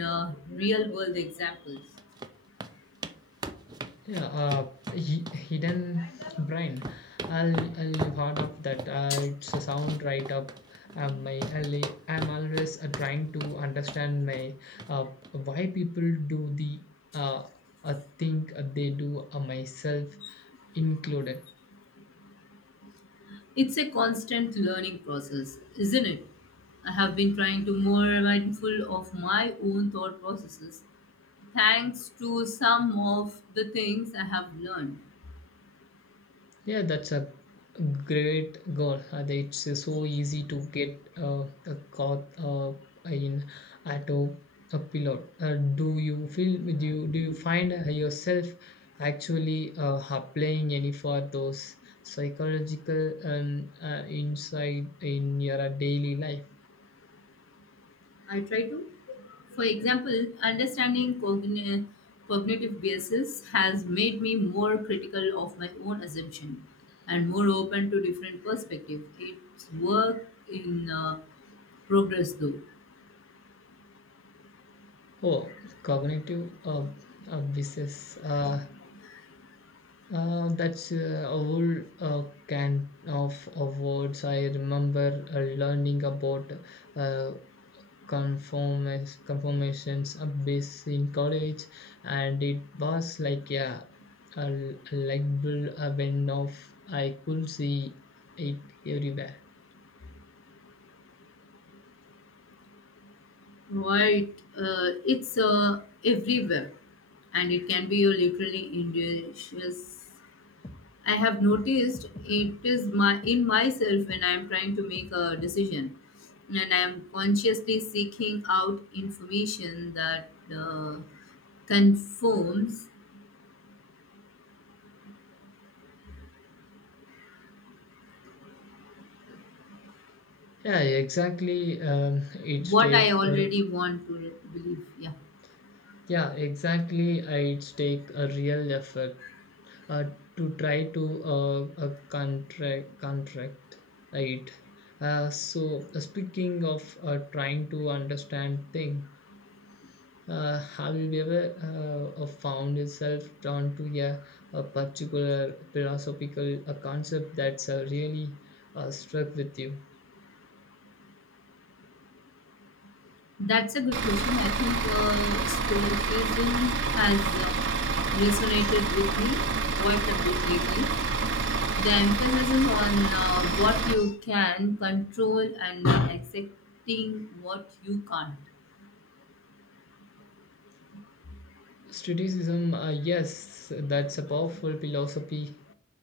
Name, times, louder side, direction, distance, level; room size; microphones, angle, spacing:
voice 1, 0.0-1.8 6.2-6.4 9.1-9.2 23.6-25.4 25.8-26.2 26.8-30.7 31.5-31.9 32.2-33.3 33.6-35.0 46.6-46.7 58.3-58.8 59.6-61.8 62.3-63.3 63.5-66.6 67.1-69.4 69.7-70.2 70.5-71.1 71.9-72.6 78.4-78.5 103.7-104.2 104.6-105.8 106.0-106.7 107.3-109.7 111.1-111.9 112.2-115.9 116.5-120.2 120.5-121.0 121.7-122.7 132.6-135.1 163.4-167.5 168.1-169.4 169.8-170.9 171.8-176.4 176.9-177.6 177.8-178.3, left 3 dB, 80° left, 1.0 m, -27 dB
sound 1, 1.8-2.3 2.6-2.7 3.0-3.1 3.4-5.4 5.7-6.4 6.6-11.1 11.4-12.7 12.9-13.5 13.8-14.0 14.3-14.5 14.8-14.9 15.2-15.3, right 2 dB, 20° right, 0.6 m, -37 dB
voice 2, 4.0-16.8 17.1-17.5 17.8-20.5 20.7-21.4 36.7-37.3 37.7-44.4 44.7-56.4 75.2-76.9 77.2-78.7 80.1-87.4 87.7-93.9 94.3-97.9 98.4-98.6 98.8-99.4 130.6-133.5 136.1-139.2 139.7-143.5 144.1-149.0 150.3-159.8 181.9-185.6, left 3 dB, 50° left, 0.5 m, -30 dB
sound 2, 109.9-110.0 110.6-110.8 111.5-111.6 111.9-112.5 113.2-113.4 114.1-114.2 115.0-115.1 115.4-115.5, left 1 dB, 30° left, 1.0 m, -42 dB
Bus / Idling, 163.9-173.9, right 4 dB, 65° right, 1.0 m, -28 dB
7.6 x 5.6 x 5.6 m
head